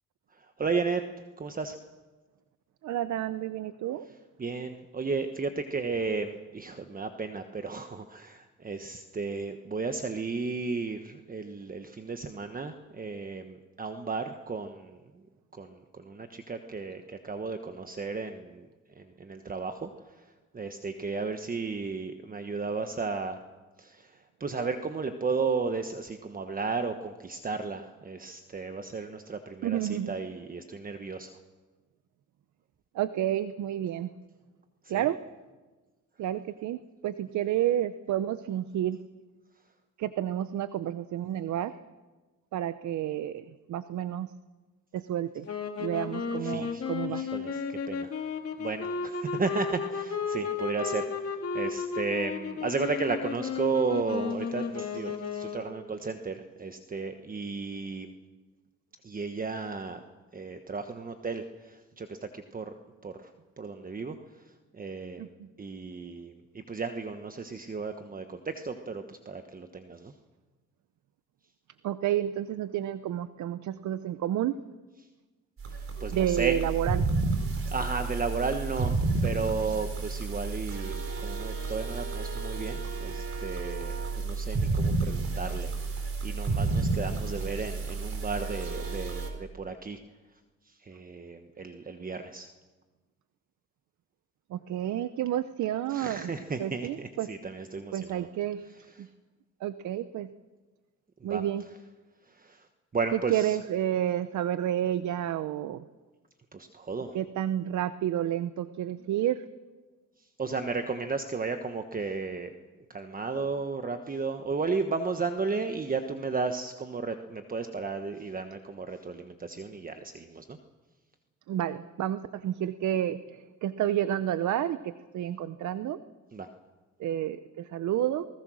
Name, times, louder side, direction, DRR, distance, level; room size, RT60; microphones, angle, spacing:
voice 1, 0.3-1.0 1.4-1.8 4.4-15.0 15.5-18.7 18.9-19.9 20.2-20.3 20.5-23.4 23.8-31.4 34.8-35.1 46.4-48.2 48.6-58.1 59.0-60.0 60.3-62.7 63.0-63.3 63.6-64.2 64.7-65.3 65.6-70.1 75.7-76.6 77.6-90.0 90.7-92.5 95.9-98.3 98.9-99.1 101.2-101.4 102.3-102.7 102.9-103.6 106.5-107.2 110.4-112.5 112.9-120.6 126.3-126.5, right 4 dB, 30° right, 7 dB, 1.2 m, -34 dB
voice 2, 2.8-4.0 29.6-30.1 32.9-34.1 34.9-35.2 36.2-39.0 40.0-41.7 42.5-44.3 44.9-45.5 45.8-47.2 65.2-65.5 71.8-74.6 76.1-77.1 94.5-96.3 96.6-97.3 97.9-98.6 99.0-99.1 99.6-100.3 101.2-101.6 103.1-105.8 107.1-109.4 121.5-126.0 127.0-128.3, right 11 dB, 70° right, 13 dB, 0.8 m, -30 dB
sound 1, 45.4-55.8, left 5 dB, 50° left, 2.9 m, -33 dB
sound 2, 75.6-89.3, right 3 dB, 45° right, 4.3 m, -31 dB
25.0 x 19.5 x 6.4 m, 1.3 s
cardioid pair, 90°, 30 cm